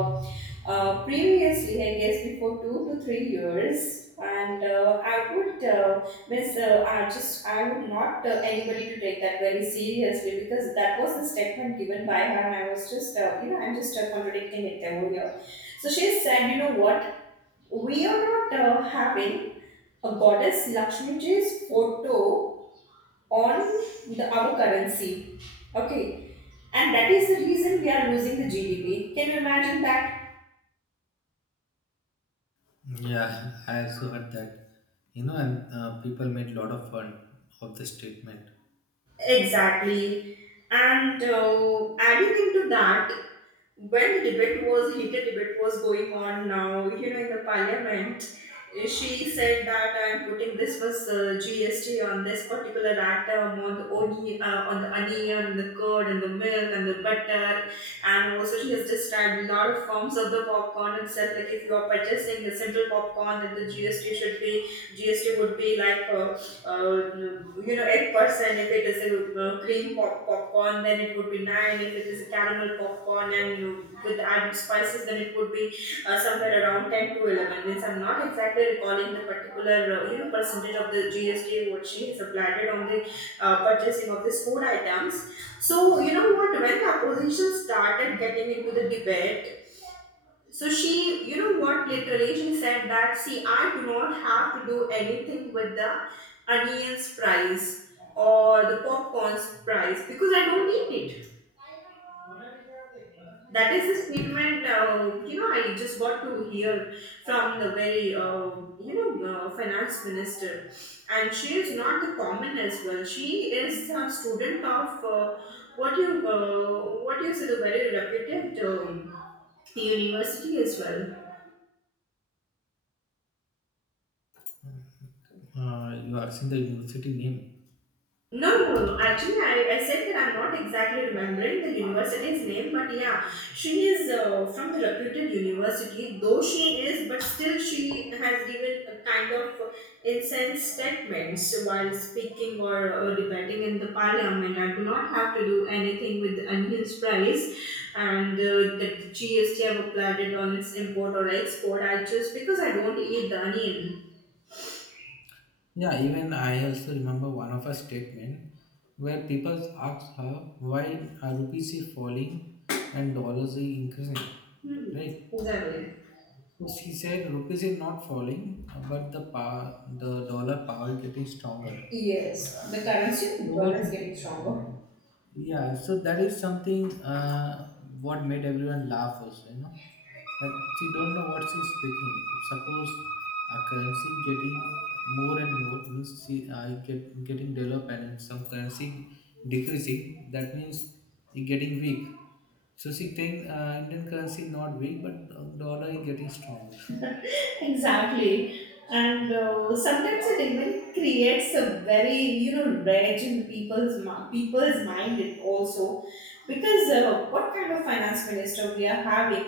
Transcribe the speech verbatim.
Uh, previously, I guess before two to three years, and uh, I would uh, miss. Uh, I just I would not uh, anybody to take that very seriously because that was the statement given by her, and I was just uh, you know I'm just uh, contradicting it over here. So she said, you know what? We are not uh, having a goddess Lakshmiji's photo on the our currency. Okay, and that is the reason we are losing the G D P. Can you imagine that? Yeah, I also heard that. You know, and uh, people made a lot of fun of the statement. Exactly. And uh, adding into that, when the debate was heated debate was going on now, you know, in the parliament, eh, she said that I'm putting this was uh, G S T on this particular item on the oni, uh, on the onion, the curd, and the milk, and the butter, and also she has described a lot of forms of the popcorn and said like if you are purchasing the central popcorn, then the G S T should be G S T would be like uh, uh, you know eight percent. If it is a uh, cream pop- popcorn, then it would be nine. If it is a caramel popcorn and you, with added spices, then it would be uh, somewhere around ten to eleven. Means I'm not exactly recalling the particular uh, you know percentage of the G S T what she has applied it on the uh, purchasing of these food items. So you know what? When the opposition started getting into the debate, so she, you know what, literally she said that, see, I do not have to do anything with the onions price or the popcorns price because I don't need it. That is a statement, uh, you know, I just got to hear from the very, uh, you know, uh, finance minister. And she is not the common as well. She is a student of uh, what you, uh, what you say, the very reputed um, university as well. Uh, you asking the university name? No, no, no. Actually, I, I said that I'm not exactly remembering the university's name, but yeah, she is uh, from the reputed university, though she is, but still she has given a kind of uh, incensed statements while speaking or, or debating in the parliament. I do not have to do anything with the onions price and uh, that the G S T have applied it on its import or export. I just because I don't eat the onion. Yeah, even I also remember one of her statement where people asked her why are rupees is falling and dollars is increasing, Hmm. right? Exactly. So she said rupees is not falling, but the power, the dollar power is getting stronger. Yes, the currency dollar is getting stronger. Yeah, so that is something uh, what made everyone laugh also, you know. Like she don't know what she's speaking. If suppose a currency getting more and more means she uh, get getting developed and some currency decreasing, that means it getting weak. So she think uh, Indian currency not weak, but uh, dollar is getting stronger. Exactly. And uh, sometimes it even creates a very, you know, rage in people's mi- people's mind it also because uh, what kind of finance minister we are having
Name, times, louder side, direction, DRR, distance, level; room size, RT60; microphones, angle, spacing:
voice 1, 0.0-3.8 4.2-17.1 17.7-19.5 20.0-22.5 23.3-26.1 26.7-30.1 39.2-43.2 43.8-89.4 89.7-90.0 90.5-97.7 98.0-101.2 101.6-119.3 119.7-121.4 128.3-153.9 154.5-155.1 164.6-165.0 165.3-165.9 171.7-174.6 179.8-179.9 180.1-180.2 196.4-196.5 196.9-209.4, right 1 dB, 25° right, -8 dB, 0.5 m, -26 dB
voice 2, 32.8-34.5 35.1-37.1 37.5-38.4 104.2-104.3 124.6-127.4 129.0-129.2 155.3-155.4 155.8-158.5 159.0-162.4 162.7-164.3 164.9-165.1 165.4-165.6 166.6-171.8 173.5-174.8 175.3-179.7 180.4-182.2 182.5-183.0 183.5-184.7 185.0-190.8 191.3-192.0 192.8-197.0, left 3 dB, 75° left, 4 dB, 0.4 m, -32 dB
Wind instrument woodwind instrument, 180.3-185.8, right 3 dB, 5° left, 0.8 m, -33 dB
3.6 x 2.7 x 2.6 m, 0.77 s
head